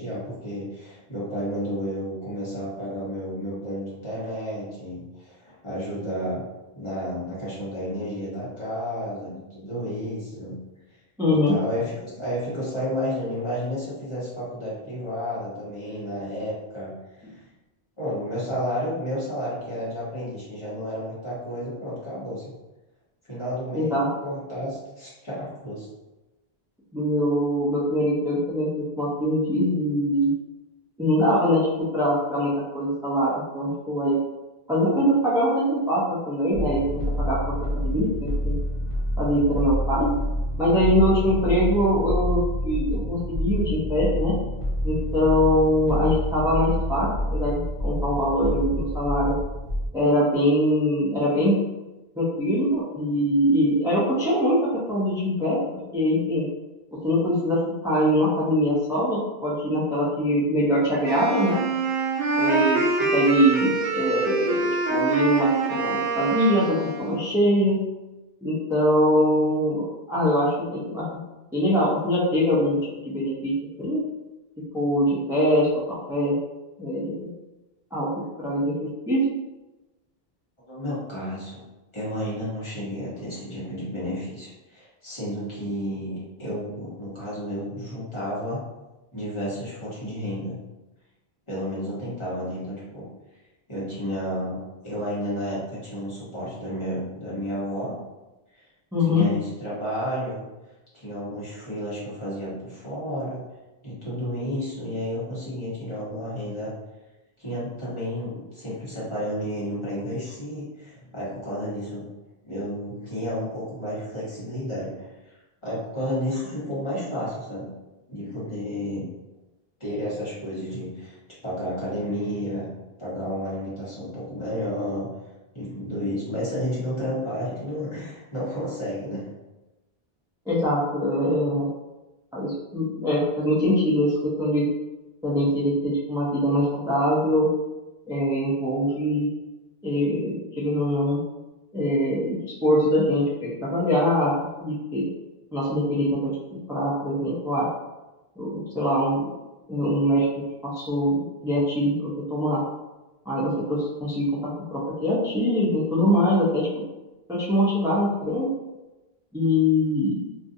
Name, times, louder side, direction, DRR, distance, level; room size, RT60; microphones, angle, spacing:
voice 1, 0.0-6.4 6.7-10.5 11.3-16.9 17.2-17.5 18.0-22.5 23.3-25.9 80.7-81.6 81.9-88.6 89.1-90.6 91.5-93.1 93.7-97.9 98.5-98.7 99.0-100.4 100.9-103.4 103.8-106.7 107.4-112.1 112.4-115.1 115.6-117.7 118.1-119.0 119.8-121.2 121.4-122.7 123.0-125.1 125.5-129.3, equal, 30° left, -9 dB, 1.1 m, -31 dB
voice 2, 11.2-11.5 23.7-24.1 26.9-30.3 31.0-34.2 34.7-37.4 37.7-38.5 39.2-40.1 40.6-44.4 44.8-49.3 49.9-51.6 52.2-55.6 55.9-56.5 57.0-61.6 62.4-62.9 63.1-67.8 68.4-71.1 71.5-72.8 73.1-73.5 73.8-74.0 74.7-76.4 76.8-77.3 77.9-79.3 98.9-99.2 130.5-131.7 132.3-134.7 135.2-137.5 138.1-139.3 139.8-141.2 141.7-144.3 144.6-145.1 145.5-147.7 148.4-149.3 149.7-152.6 153.3-156.8 157.3-158.5 159.3-160.2, equal, 5° right, -8 dB, 0.4 m, -23 dB
sound 1, 36.5-49.9, equal, 60° left, 1.2 m, -28 dB
Wind instrument woodwind instrument, 61.0-67.2, right 3 dB, 65° right, 0.8 m, -25 dB
2.5 x 2.4 x 2.6 m, 1.1 s
omnidirectional pair, 1.0 m